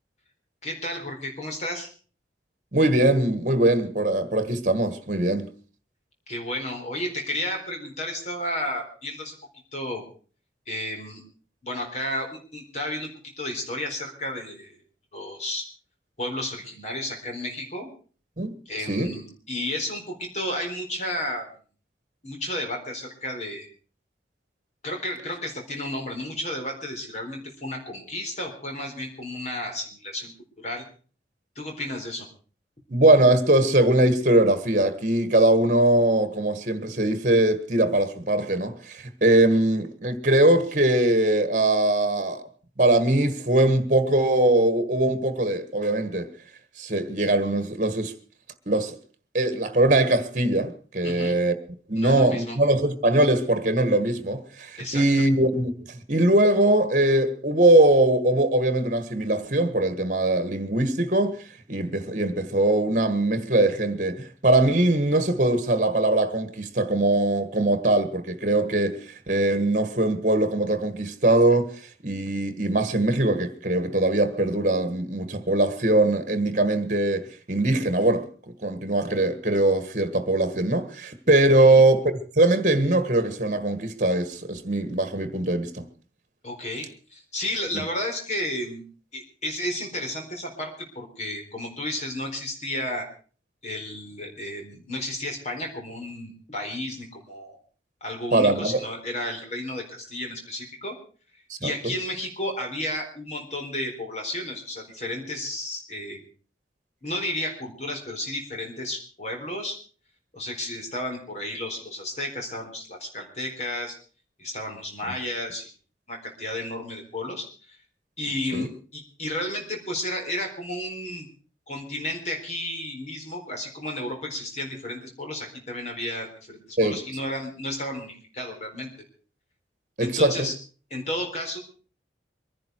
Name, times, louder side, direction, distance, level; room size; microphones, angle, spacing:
voice 1, 0.6-1.9 6.3-9.3 9.7-10.0 10.7-11.2 11.6-13.1 13.4-14.8 15.1-15.7 16.2-17.9 18.7-21.5 22.2-23.7 24.8-30.3 30.6-30.8 31.6-32.3 51.0-51.4 51.9-52.6 54.8-55.0 81.7-81.8 86.4-88.8 89.1-93.1 93.6-97.6 98.0-101.0 101.6-106.2 107.0-109.8 110.3-114.0 114.4-115.7 116.1-117.8 118.2-121.3 121.7-128.9 130.0-130.5 130.9-131.6, left 1 dB, 40° left, 4.1 m, -32 dB
voice 2, 2.7-5.5 18.4-18.6 18.9-19.1 32.9-42.4 42.8-46.3 46.8-48.1 48.7-48.9 49.3-51.5 51.9-61.4 61.7-71.7 72.0-78.3 78.6-85.9 98.3-98.8 101.6-101.9 118.5-118.7 126.8-127.0 130.0-130.5, right 1 dB, 45° right, 1.6 m, -21 dB
24.0 x 10.5 x 4.7 m
head